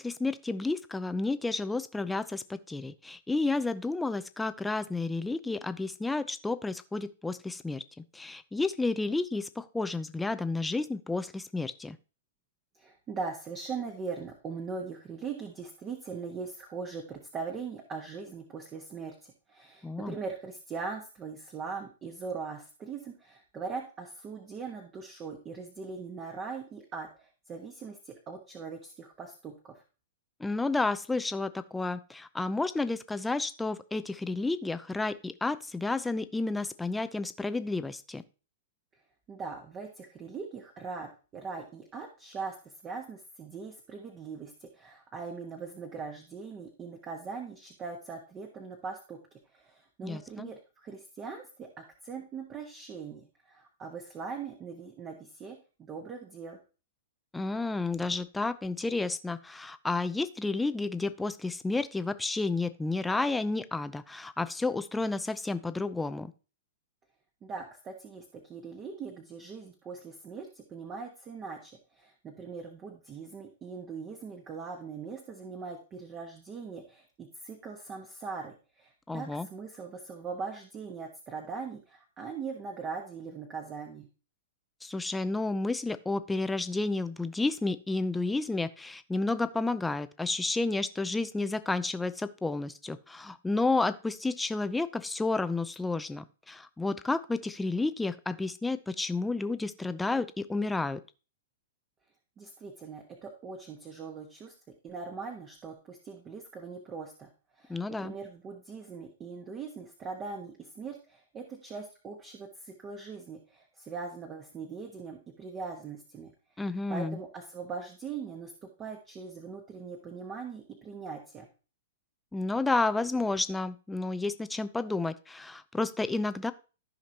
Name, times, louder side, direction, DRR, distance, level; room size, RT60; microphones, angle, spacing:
voice 1, 0.0-7.8 8.1-12.0 19.8-20.1 30.4-38.2 50.0-50.5 57.3-66.3 79.1-79.5 84.8-101.0 107.7-108.1 116.6-117.2 122.3-126.5, left 3 dB, 5° left, 11 dB, 0.6 m, -31 dB
voice 2, 12.7-29.8 39.3-49.2 49.5-56.6 67.4-84.1 102.4-104.5 104.8-107.3 107.5-116.3 116.5-121.4, right 5 dB, 25° right, 3 dB, 1.5 m, -41 dB
14.5 x 5.1 x 2.9 m, 0.34 s
hypercardioid pair, 130°, 0 cm